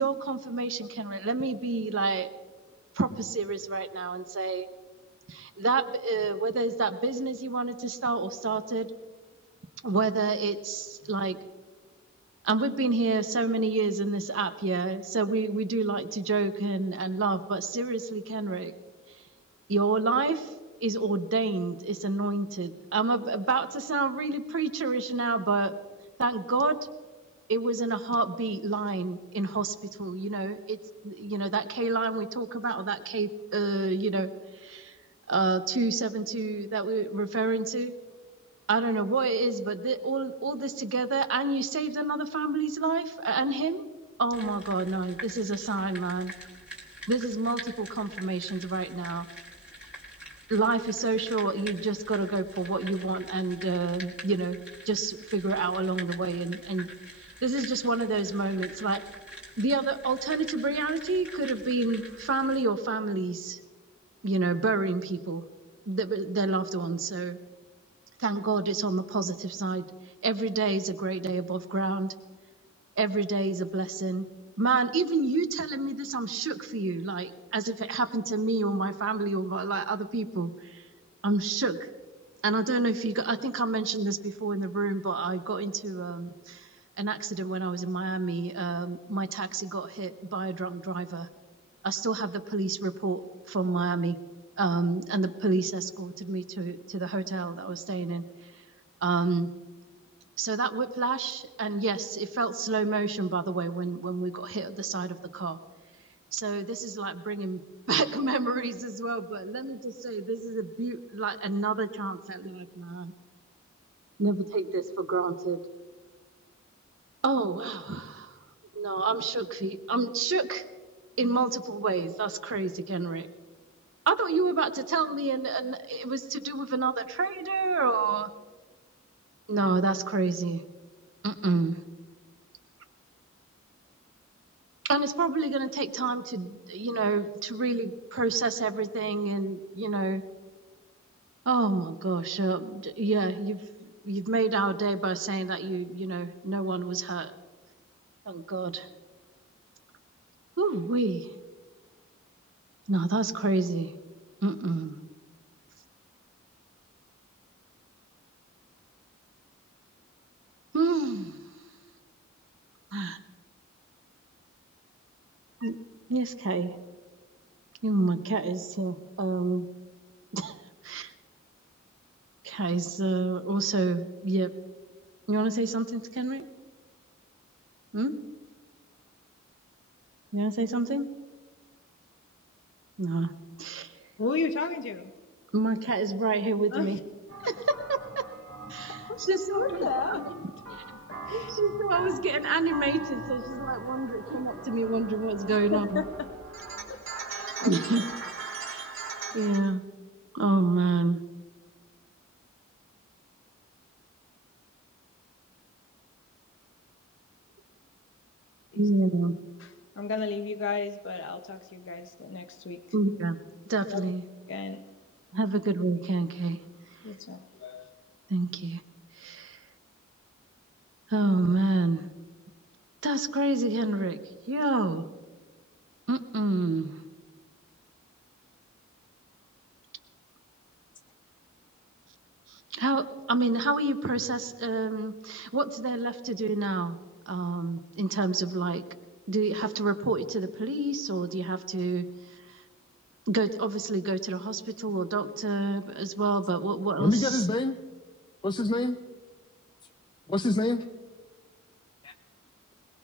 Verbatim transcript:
your confirmation, Kenrick, let me be like proper serious right now and say that uh, whether it's that business you wanted to start or started, whether it's like, and we've been here so many years in this app, yeah, so we, we do like to joke and, and laugh, but seriously, Kenrick, your life is ordained, it's anointed. I'm about to sound really preacherish now, but thank God it was in a heartbeat line in hospital, you know, it's, you know, that K line we talk about, or that K, uh, you know, uh, two seven two that we're referring to. I don't know what it is, but the, all, all this together, and you saved another family's life, and him? Oh my God, no, this is a sign, man. This is multiple confirmations right now. Life is so short, you've just got to go for what you want and, uh, you know, just figure it out along the way. And, and this is just one of those moments. Like, the other alternative reality could have been family or families, you know, burying people, their, their loved ones. So thank God it's on the positive side. Every day is a great day above ground. Every day is a blessing. Man, even you telling me this, I'm shook for you, like, as if it happened to me or my family or like other people. I'm shook. And I don't know if you got, I think I mentioned this before in the room, but I got into um, an accident when I was in Miami. Um, my taxi got hit by a drunk driver. I still have the police report from Miami, um, and the police escorted me to, to the hotel that I was staying in. Um, So that whiplash, and yes, it felt slow motion, by the way, when, when we got hit at the side of the car. So this is like bringing back memories as well. But let me just say, this is a be- like another chance at life, man. Never take this for granted. Oh, wow. No, I'm shook. I'm shook in multiple ways. That's crazy, Kenrick. I thought you were about to tell me, and, and it was to do with another trader, or... No, that's crazy. Mm-mm. And it's probably going to take time to, you know, to really process everything, and, you know, oh my gosh, uh, yeah, you've you've made our day by saying that you, you know, no one was hurt. Thank God. Ooh wee. No, that's crazy. Mm-mm. Yes, Kay. Even my cat is here. Um, Kay's uh, also, yeah. You want to say something to Kenrick? Hmm? You want to say something? No. Who are you talking to? My cat is right here with me. She's so loud. She thought I was getting animated, so she's like wondering, come up to me wondering what's going on. Yeah. Oh man. Yeah. I'm gonna leave you guys, but I'll talk to you guys next week. Yeah, definitely. And have a good weekend, Kay. You too. Thank you. Oh man, that's crazy, Kenrick. Yo, mm-mm. How? I mean, how are you process? Um, what's there left to do now? Um, in terms of like, do you have to report it to the police, or do you have to go? To, obviously, go to the hospital or doctor as well. But what? What else? Let me get his name. What's his name? What's his name?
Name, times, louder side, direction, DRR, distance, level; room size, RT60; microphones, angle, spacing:
voice 1, 0.0-2.3 3.0-4.7 5.3-8.9 9.8-11.4 12.4-18.7 19.7-20.5 20.8-25.7 26.2-26.8 27.5-30.8 31.0-34.3 34.6-34.9 35.3-37.9 38.7-43.9 44.2-46.3 47.1-49.3 50.5-54.6 54.9-56.9 57.2-59.0 59.6-63.6 64.2-65.4 65.9-67.4 68.2-69.8 70.2-72.1 73.0-74.2 74.6-80.8 81.2-81.9 82.4-86.7 87.0-91.3 91.8-93.2 93.5-94.2 94.6-98.2 99.0-99.5 100.4-105.6 106.3-107.6 107.9-113.1 114.2-115.6 117.2-118.3 118.7-120.6 121.2-123.3 124.1-128.3 129.5-130.6 131.2-131.8 134.8-140.2 141.5-147.3 148.3-148.9 150.6-151.3 152.9-153.9 154.4-154.9 160.7-161.4 162.9-163.2 165.6-165.8 166.1-166.8 167.8-169.6 170.3-171.1 172.4-174.5 175.3-176.4 177.9-178.1 180.3-181.1 183.0-183.3 183.6-183.9 185.5-187.0 187.4-187.5 187.9-188.0 188.7-190.3 190.7-190.8 191.3-196.0 197.6-198.0 198.7-198.9 199.3-199.8 200.3-201.2 208.7-209.3 212.9-213.4 213.7-214.2 215.3-216.6 218.3-218.8 219.2-219.6 221.1-222.0 223.0-224.2 224.5-225.0 226.1-226.9 232.5-237.0 237.3-238.8 239.3-242.0 243.3-247.5, right 3 dB, 70° right, 10 dB, 0.8 m, -28 dB
sound 1, 44.3-62.6, equal, 5° right, 1.6 m, -45 dB
voice 2, 184.2-185.1 186.7-186.9 188.9-189.2 189.5-190.4 190.9-191.0 191.3-191.5 195.5-196.0 196.9-197.0 197.3-197.8 210.0-212.8 213.9-214.1 214.5-214.8 217.0-217.9, left 4 dB, 65° left, 8 dB, 0.6 m, -33 dB
sound 2, 187.3-199.6, right 3 dB, 85° right, 4.6 m, -40 dB
voice 3, 247.0-247.8 248.4-249.0 250.3-250.8 252.0-252.1, left 2 dB, 25° left, 8 dB, 0.4 m, -26 dB
21.5 x 20.5 x 2.4 m, 1.3 s
head